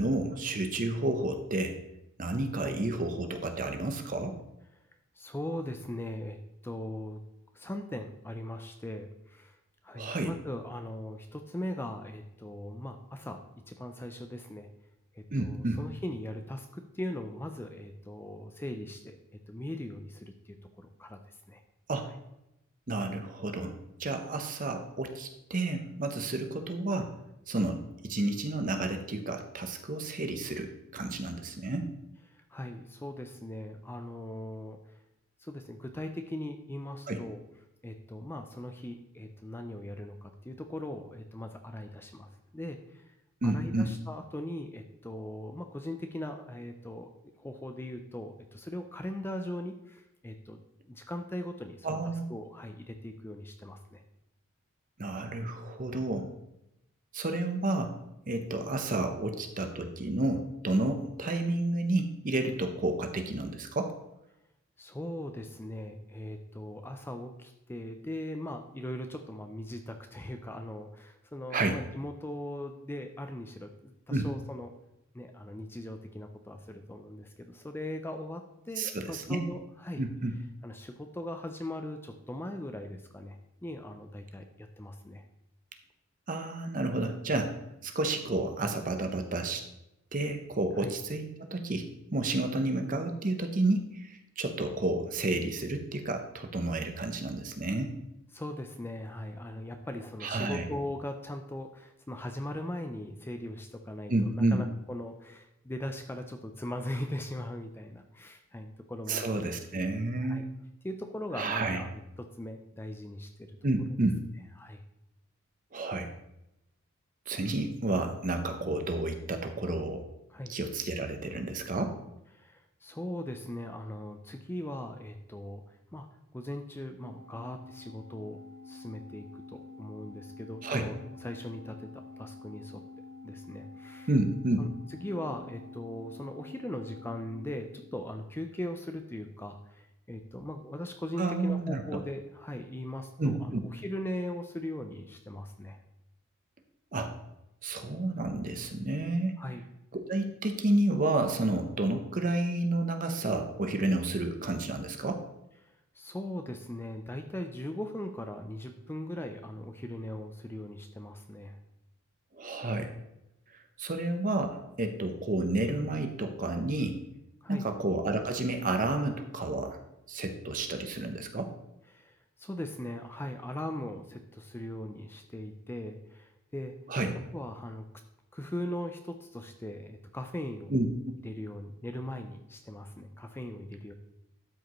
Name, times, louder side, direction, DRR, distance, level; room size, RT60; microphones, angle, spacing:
voice 1, 0.0-1.8 2.2-4.4 9.9-10.3 15.3-15.8 21.9-22.1 22.9-23.7 24.0-27.1 27.5-31.9 37.1-37.2 43.4-43.9 51.8-52.2 55.0-56.3 57.1-57.9 58.3-63.9 71.5-71.8 74.1-74.3 78.8-79.4 80.0-80.4 86.3-87.5 87.8-89.6 90.1-97.9 100.2-100.6 104.1-104.6 109.1-110.4 111.3-111.8 113.6-114.2 115.7-116.1 117.3-120.0 120.5-121.9 130.6-130.9 134.1-134.6 141.2-141.8 143.2-143.6 146.9-147.1 147.6-149.4 150.1-155.2 162.4-162.9 163.8-167.0 167.5-169.8 170.1-171.5 176.9-177.2 180.7-180.9, right 2 dB, 40° right, 6 dB, 0.8 m, -31 dB
voice 2, 5.1-6.4 6.6-7.2 7.5-9.6 9.8-13.4 13.7-14.7 15.1-19.2 19.5-21.6 22.0-22.1 32.3-34.9 35.4-37.4 37.8-43.1 43.4-47.1 47.4-50.6 50.9-54.0 64.8-74.7 75.1-80.0 80.6-85.3 90.8-90.9 98.3-109.9 110.2-110.5 110.8-113.5 114.6-114.8 120.3-120.5 122.3-126.1 126.3-128.4 128.7-132.8 133.2-134.1 134.6-145.8 149.4-149.6 155.6-161.6 167.4-167.7 171.9-176.8 177.3-177.9 178.3-180.7 181.2-183.9, left 1 dB, 10° left, 6 dB, 0.4 m, -40 dB
Organ, 127.0-138.3, left 4 dB, 65° right, 1.4 m, -48 dB
12.0 x 5.0 x 3.1 m, 0.86 s
head